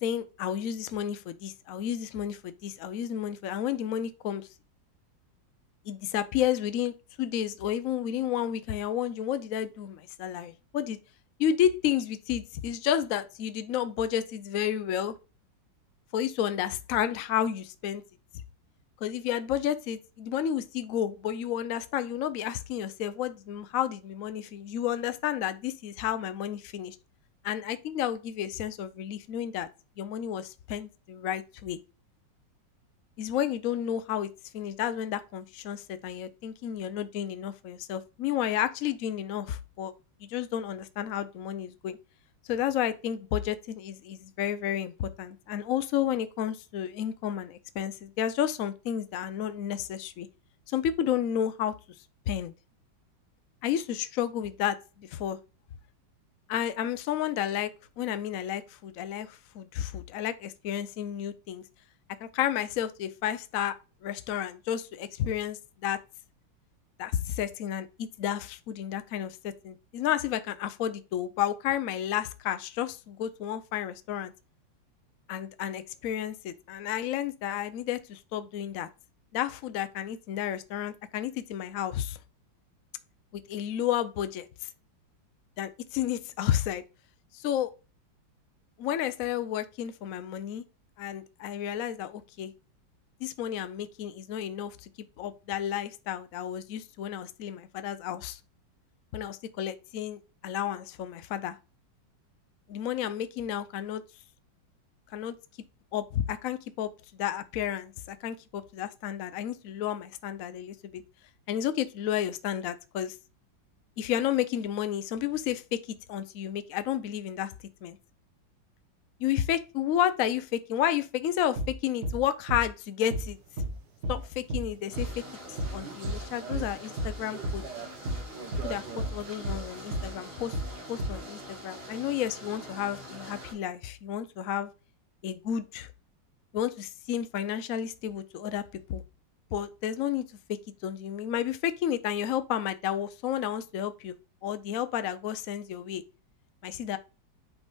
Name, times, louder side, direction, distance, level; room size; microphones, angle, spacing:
voice 1, 0.0-4.5 5.9-11.0 11.4-15.1 16.1-18.0 19.0-27.0 27.4-29.7 30.0-31.8 33.2-39.9 40.2-42.0 42.5-50.3 50.7-51.8 52.3-52.5 53.6-55.4 56.5-57.7 58.0-61.6 62.2-63.7 64.0-66.0 67.0-74.3 75.3-78.9 79.3-82.2 83.3-84.7 85.6-86.8 87.3-87.7 88.8-90.6 91.0-92.5 93.2-94.9 95.2-98.4 99.1-101.6 102.7-104.0 105.1-105.4 105.9-111.0 111.5-113.2 114.0-117.5 117.8-118.0 119.2-123.4 124.1-125.2 125.7-127.6 128.6-128.8 129.1-130.6 130.9-134.7 135.2-135.9 136.5-139.0 139.5-144.1 144.4-146.0 146.6-147.0, left 10 dB, 65° left, 0.8 m, -31 dB
sound 1, 121.6-121.8 122.0-122.2 122.5-122.7 123.1-123.3 123.6-123.8 124.0-124.2 124.5-124.7 125.0-125.2 125.6-125.8 126.0-126.2 126.5-126.7 127.0-127.2 127.4-127.6 128.1-128.3 128.5-128.7 129.0-129.2 129.4-129.6 129.9-130.1 130.5-130.7 131.0-131.2, right 1 dB, 40° right, 1.6 m, -32 dB
sound 2, 123.2-129.4, right 7 dB, 75° right, 1.8 m, -46 dB
sound 3, 124.9-133.5, equal, 55° right, 4.3 m, -45 dB
8.4 x 5.0 x 2.3 m
omnidirectional pair, 2.1 m